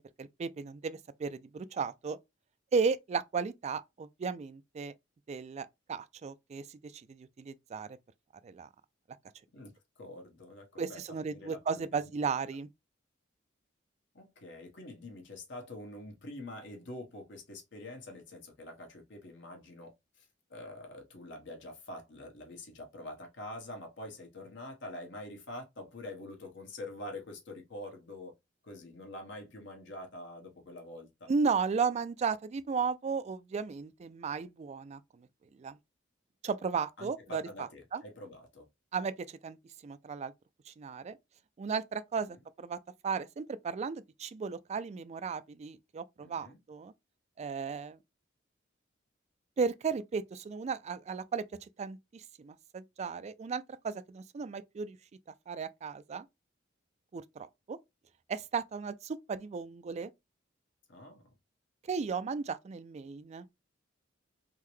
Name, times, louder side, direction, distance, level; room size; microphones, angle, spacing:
voice 1, 0.2-2.2 2.7-4.9 5.3-8.0 8.4-8.7 10.8-12.7 31.3-35.3 35.6-35.8 36.4-38.0 38.9-39.6 39.8-40.3 40.7-41.2 41.6-46.9 47.4-48.0 49.6-51.4 51.8-55.0 55.5-56.3 57.1-57.8 58.3-60.1 61.9-63.5, right 5 dB, 35° right, 0.3 m, -35 dB
voice 2, 10.0-12.3 14.1-28.3 28.6-31.3 37.0-38.7 42.3-42.4 46.2-46.6 60.9-61.2, left 1 dB, 65° left, 1.1 m, -46 dB
3.6 x 2.2 x 3.1 m
head